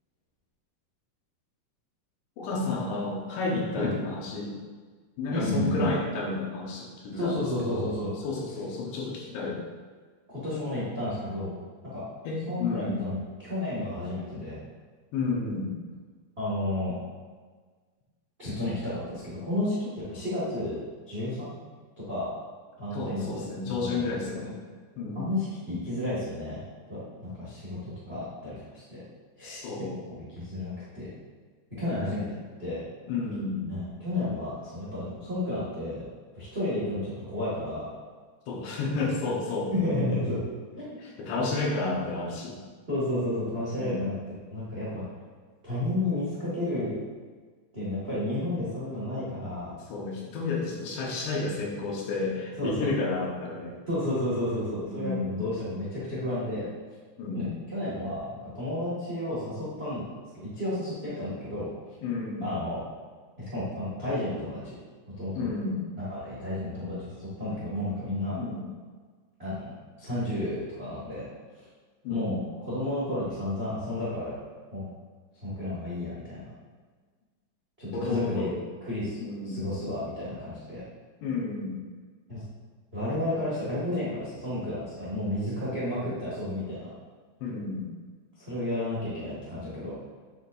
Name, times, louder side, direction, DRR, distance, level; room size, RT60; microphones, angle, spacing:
voice 1, 2.4-4.6 5.2-7.9 8.2-9.6 12.2-12.9 15.1-15.7 22.9-24.6 25.0-25.3 29.4-30.0 33.1-33.7 38.5-40.2 41.0-42.6 43.8-44.1 49.9-53.8 54.9-55.3 57.2-57.5 62.0-62.5 65.3-65.8 68.4-68.7 72.0-72.4 77.9-78.5 79.2-79.6 81.2-81.8 87.4-87.9, left 3 dB, 85° left, -2 dB, 3.4 m, -31 dB
voice 2, 5.3-5.9 7.1-8.1 10.3-11.6 11.8-12.0 12.5-14.6 16.4-16.9 18.4-20.8 21.1-21.5 22.0-22.3 22.8-23.4 23.8-24.4 25.1-26.6 26.9-29.0 29.4-29.6 30.1-31.1 31.8-32.8 33.6-36.1 36.3-37.9 39.7-40.4 40.7-41.0 41.4-41.5 42.9-44.2 44.5-45.0 45.6-47.0 47.7-49.7 52.6-52.9 53.9-56.7 57.3-58.3 58.5-60.0 60.3-61.7 62.4-62.8 63.5-64.7 65.2-65.5 66.0-68.4 69.4-71.3 72.1-74.4 74.7-74.9 75.4-76.4 77.8-78.5 78.9-79.2 79.4-80.8 82.3-82.5 82.9-86.9 88.4-89.9, left 1 dB, 40° right, -9 dB, 0.8 m, -32 dB
9.2 x 5.1 x 2.6 m, 1.5 s
omnidirectional pair, 4.9 m